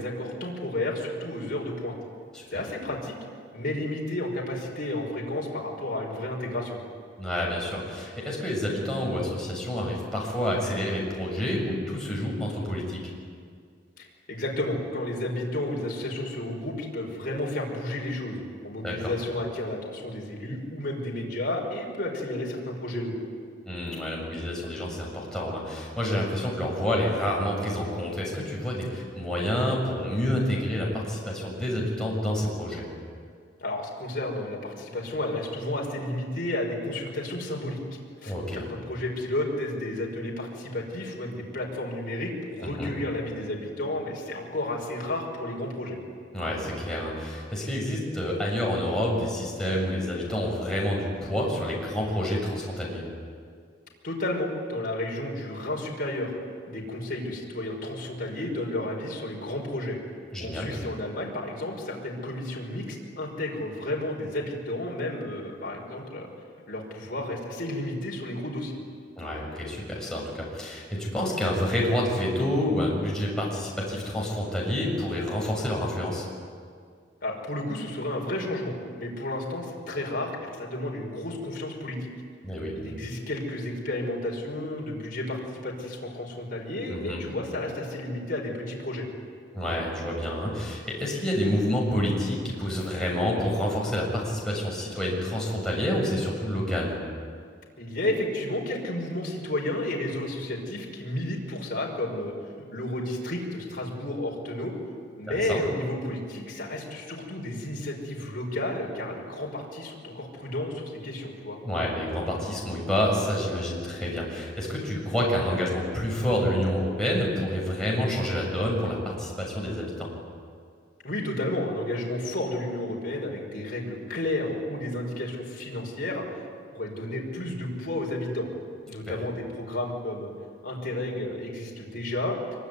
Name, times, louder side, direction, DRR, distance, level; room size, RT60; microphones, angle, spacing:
voice 1, 0.0-2.0 2.5-3.2 3.5-6.8 14.0-23.3 33.6-37.8 38.2-46.0 54.0-56.3 56.7-60.0 60.4-66.3 66.7-68.7 77.2-82.0 82.7-89.1 97.8-102.3 102.7-104.7 105.1-111.6 121.0-126.2 126.7-128.5 128.9-130.3 130.6-132.4, left 1 dB, 50° left, -2 dB, 5.5 m, -32 dB
voice 2, 7.2-13.0 18.8-19.1 23.7-32.8 38.2-38.7 42.7-42.9 46.3-53.0 60.3-60.7 69.2-76.3 82.4-82.8 86.9-87.2 89.5-97.0 105.2-105.6 111.6-120.1 129.1-129.2, left 1 dB, 5° left, -4 dB, 7.0 m, -28 dB
24.5 x 24.0 x 9.7 m, 2.1 s
head